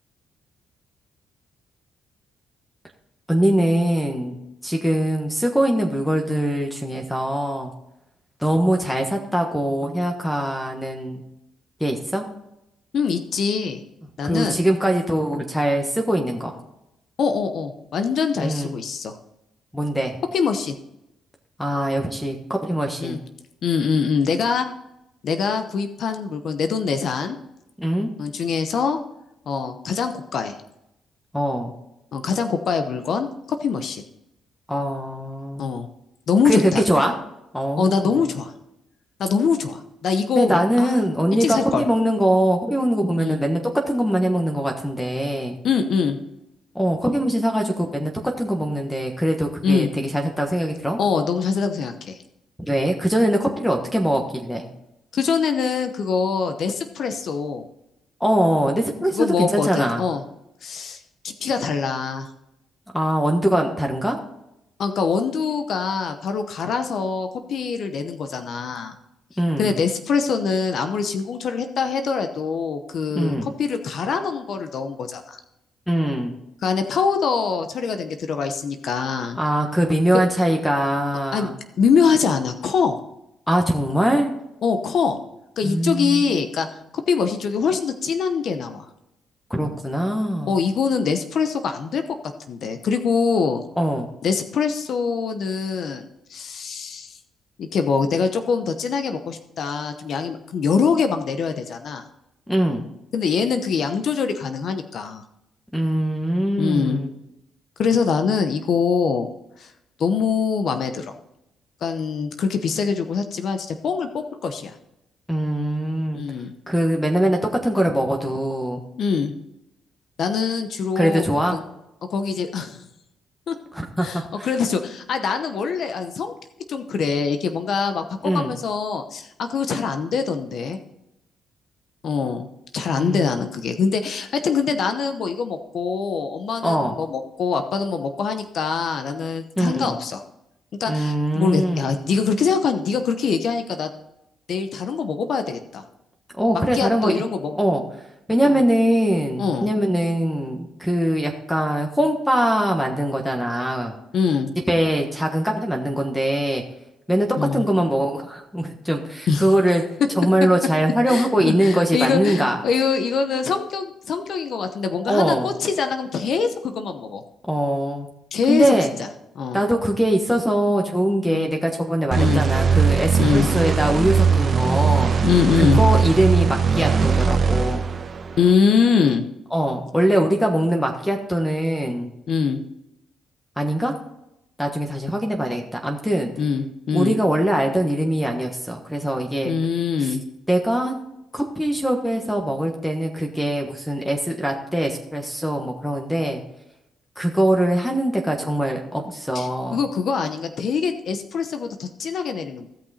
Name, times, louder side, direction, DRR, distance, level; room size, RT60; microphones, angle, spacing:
voice 1, 3.3-4.4 4.6-7.7 8.4-11.2 11.8-12.2 14.2-16.6 18.4-18.8 19.7-20.1 21.6-23.2 27.8-28.1 31.3-31.7 34.7-35.8 36.4-37.1 37.5-38.2 40.3-45.6 46.7-51.0 52.6-54.7 58.2-60.0 62.9-64.2 69.4-69.7 73.1-73.5 75.9-76.4 79.3-81.6 83.5-84.3 85.6-86.2 89.5-90.6 93.8-94.1 102.5-102.8 105.7-107.1 115.3-116.2 116.7-118.8 120.9-121.6 123.7-124.5 128.2-128.5 133.0-133.3 136.6-136.9 139.6-139.9 140.9-141.9 146.4-147.1 147.5-147.8 148.3-153.9 154.7-156.6 157.1-159.8 160.1-162.6 165.1-165.5 167.5-168.1 168.5-168.9 169.5-175.2 175.5-177.9 179.5-182.1 183.6-183.9 184.6-186.3 186.9-189.5 190.0-190.1 190.5-191.0 191.3-196.4 197.2-199.8, equal, 5° left, 3 dB, 1.3 m, -22 dB
voice 2, 12.9-13.8 14.2-14.6 17.2-19.2 20.3-20.7 23.0-23.2 23.6-24.7 25.2-27.4 28.2-29.0 29.5-30.6 32.1-34.0 35.6-35.9 36.3-36.8 37.8-38.5 39.2-41.0 41.4-41.8 43.2-43.4 45.6-46.2 49.6-49.9 51.0-52.2 55.1-57.6 59.1-60.2 60.6-61.0 61.2-62.3 64.8-68.9 69.6-75.4 76.6-79.4 80.1-80.2 81.3-81.5 81.8-83.0 84.6-85.2 85.6-86.7 87.1-88.9 90.5-92.0 92.5-93.6 94.2-97.2 97.6-102.0 103.1-105.2 106.6-107.0 107.8-109.3 109.6-109.7 110.0-111.1 111.8-114.7 116.1-116.5 119.0-119.3 120.2-121.6 122.1-122.8 123.5-123.6 124.0-126.3 126.7-130.8 132.0-132.5 132.7-140.2 140.8-143.9 144.5-145.8 146.5-147.5 148.4-148.6 149.4-149.7 154.1-154.5 157.4-157.6 159.3-159.5 161.1-167.2 168.3-168.8 169.3-169.6 171.3-171.5 172.2-172.4 173.2-173.5 175.2-175.8 178.4-179.2 182.3-182.6 186.4-187.1 189.4-190.2 199.3-202.7, left 5 dB, 60° left, 7 dB, 0.9 m, -23 dB
sound 1, 172.1-178.6, right 5 dB, 45° right, 1.2 m, -20 dB
15.5 x 5.8 x 4.2 m, 0.85 s
cardioid pair, 90°, 0 cm